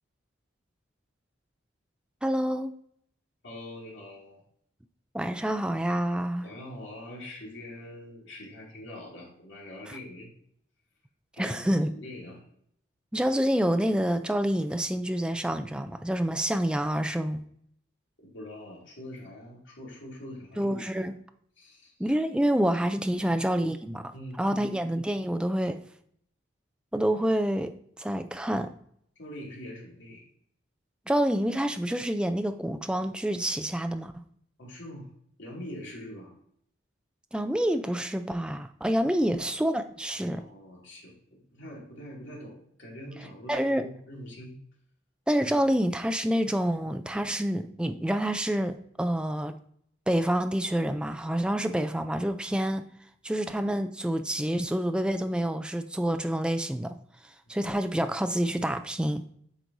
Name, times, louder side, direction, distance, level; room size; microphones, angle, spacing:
voice 1, 2.2-2.7 5.1-6.5 11.4-11.9 13.1-17.4 20.6-21.1 22.0-24.0 24.4-25.8 26.9-28.7 31.1-34.2 37.3-40.4 43.5-43.9 45.3-49.5 50.1-52.8 53.2-57.0 57.5-59.2, right 1 dB, 5° right, 0.3 m, -27 dB
voice 2, 3.4-4.4 6.4-10.3 11.3-12.4 18.2-21.0 21.6-21.9 23.2-23.3 24.1-24.8 29.2-30.2 34.6-35.1 35.4-36.3 39.2-39.3 40.2-44.6 57.4-57.5, left 1 dB, 75° left, 2.3 m, -43 dB
8.2 x 4.6 x 2.6 m
head